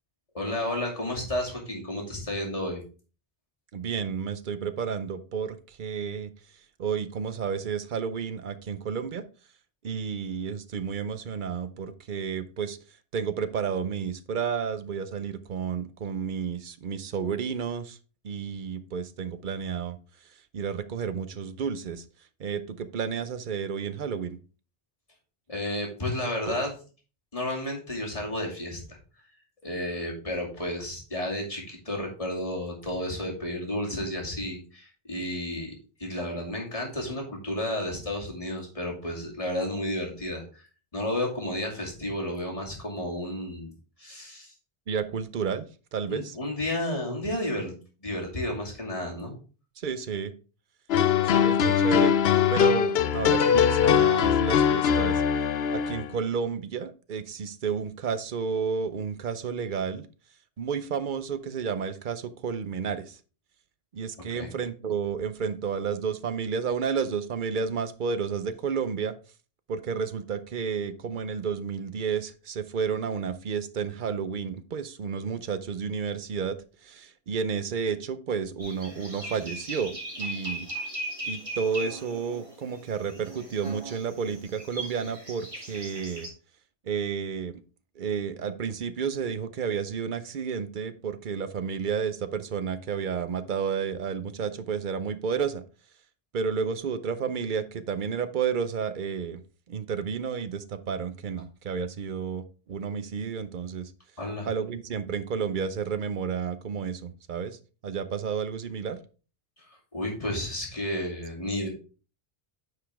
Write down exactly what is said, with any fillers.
Hola, hola, ¿cómo estás, Joaquín? ¿Cómo te está yendo hoy? Bien, me estoy preparando porque hoy, como sabes, es Halloween aquí en Colombia y estoy muy emocionado porque pues tengo preparado mi disfraz, voy a salir con, con mis, mis sobrinos y pues tengo planeado ir a recoger muchos dulces. Eh, ¿tú qué planeas hacer hoy en Halloween? Eh, pues la verdad, normalmente yo salgo de fiesta, eh, pero pues ya de chiquito recuerdo todo eso de pedir dulces y así, y, y la verdad me encanta, es una cultura de Estados Unidos, pero pues la verdad es muy divertida. No lo veo como día festivo, lo veo más como un, Día cultural, tal un, vez. un día, un día diver- divertido más que nada, ¿no? Sí, sí. Sí, es muy chévere. Pero ahora que mencionas las fiestas, aquí en Colombia existe un caso, un caso legal muy famoso que se llama el caso Colmenares. Y es que Ok. enfrentó, enfrentó a las dos familias, a una de las dos familias más poderosas de Colombia, porque resulta que como en el dos mil diez se fueron a una fiesta en Halloween, pues unos muchachos de universidad, y en ese hecho, pues uno, uno falleció. Y, y todo eso como que ha repercutido mucho en la política colombiana porque eh, eh, al principio se dijo que había sido un accidente porque la familia de esta persona que había matado a- al muchacho pues era muy poderosa, pero luego su otra familia que también era poderosa eh, intervino y destaparon que no, que había sido un homicidio. Entonces Hola. Halloween siempre en Colombia se rememora como eso, ¿sabes? ¿Allá ha pasado algo similar? Uy, pues es que ni,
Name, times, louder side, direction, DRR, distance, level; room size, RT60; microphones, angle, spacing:
voice 1, 0.3-2.8 25.5-26.7 27.3-29.0 29.6-35.7 36.0-43.7 44.0-44.5 46.1-47.7 48.0-49.4 64.3-64.5 104.2-104.5 109.6-109.7 109.9-111.7, left 1 dB, 35° left, -1 dB, 2.5 m, -32 dB
voice 2, 3.7-6.3 6.8-9.2 9.8-12.8 13.1-18.0 18.2-20.0 20.5-22.0 22.4-24.4 26.5-26.6 44.9-45.7 45.9-46.4 49.8-50.3 51.2-52.1 52.5-55.2 55.7-60.1 60.6-63.2 63.9-69.1 69.7-76.6 76.8-80.7 81.2-86.3 86.9-87.5 88.0-95.6 96.3-99.4 99.7-102.4 102.7-103.9 104.4-107.6 107.8-109.0, right 6 dB, 55° right, 12 dB, 0.8 m, -31 dB
Saloon piano honky tonk, 50.9-56.1, left 8 dB, 75° left, 0.8 m, -22 dB
sound 1, 78.6-86.3, right 1 dB, 30° right, 2.6 m, -38 dB
9.5 x 4.9 x 3.5 m, 0.36 s
omnidirectional pair, 1.0 m